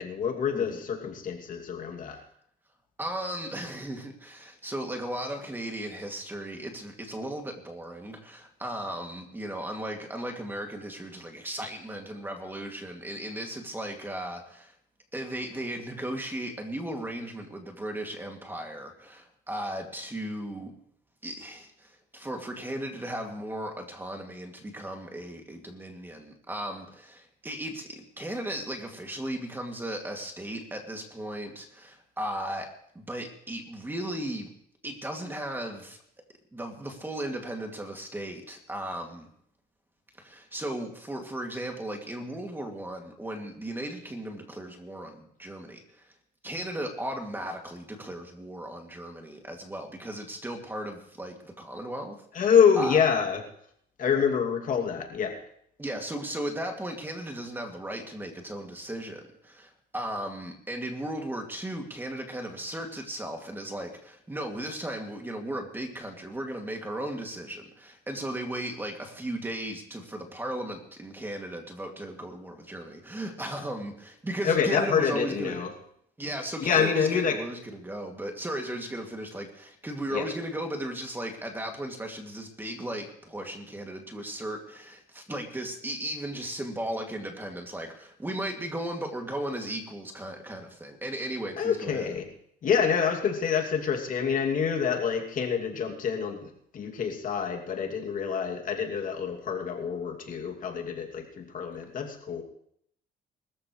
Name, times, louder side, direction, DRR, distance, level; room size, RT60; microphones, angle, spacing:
voice 1, 0.0-2.2 52.3-53.4 54.0-55.4 74.4-75.7 76.6-77.4 80.1-80.2 91.6-92.2 92.6-102.4, left 7 dB, 50° left, 2 dB, 2.6 m, -26 dB
voice 2, 3.0-14.7 15.1-20.7 21.2-32.7 32.9-34.5 34.8-36.0 36.5-39.3 40.2-46.1 46.4-52.5 52.8-53.0 55.8-75.6 76.2-92.1, right 1 dB, 10° right, 2 dB, 2.5 m, -36 dB
23.0 x 14.0 x 3.3 m, 0.70 s
cardioid pair, 110°, 17 cm